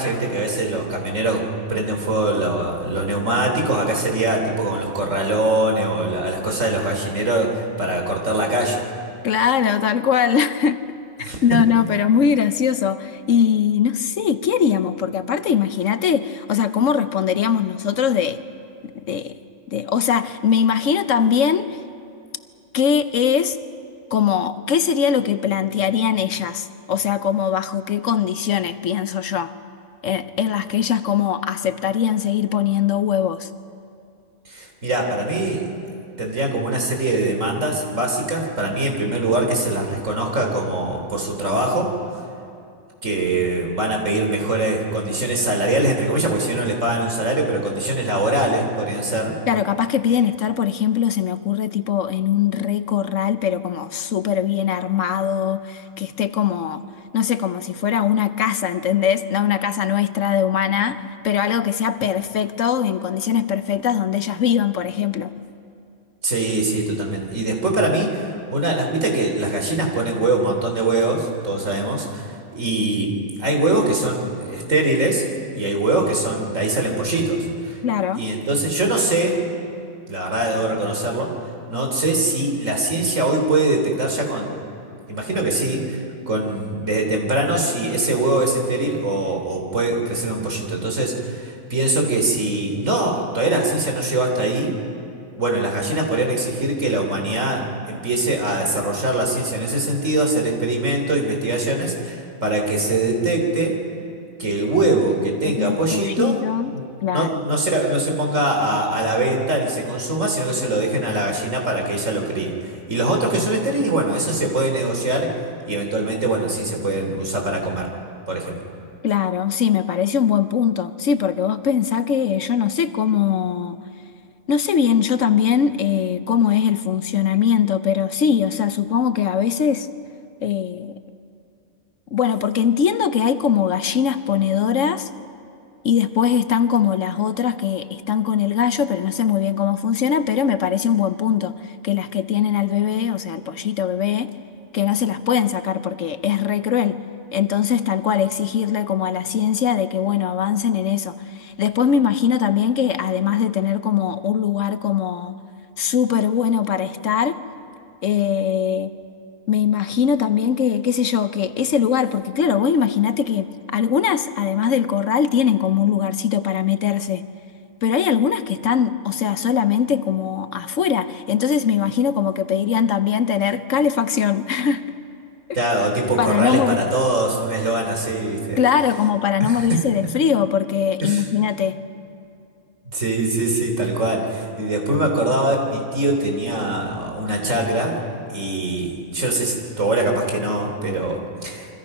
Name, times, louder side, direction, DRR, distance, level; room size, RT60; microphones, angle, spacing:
voice 1, 0.0-8.8 11.2-11.4 34.5-35.7 36.2-41.9 43.0-49.3 66.2-73.1 73.4-75.2 75.5-77.8 78.1-79.4 80.1-81.3 81.7-84.6 85.1-94.7 95.3-103.8 104.4-106.8 107.1-115.3 115.7-117.9 118.3-118.6 175.5-178.6 179.4-179.8 181.0-181.2 182.9-188.0 188.3-191.7, right 2 dB, 70° right, 2 dB, 3.8 m, -22 dB
voice 2, 9.2-10.8 11.2-18.4 18.9-19.4 19.7-21.8 22.7-23.6 24.1-29.5 30.0-33.5 49.5-56.8 57.1-65.3 77.8-78.2 105.4-106.7 107.0-107.4 119.0-123.8 124.5-129.9 130.4-130.9 132.1-135.1 135.8-141.5 141.8-144.3 144.7-147.0 147.3-155.3 155.8-157.4 158.0-158.9 159.5-163.5 163.7-167.2 167.8-174.8 176.2-176.8 178.6-181.8, left 8 dB, 70° left, 12 dB, 1.1 m, -21 dB
28.5 x 24.5 x 5.5 m, 2.5 s
omnidirectional pair, 1.4 m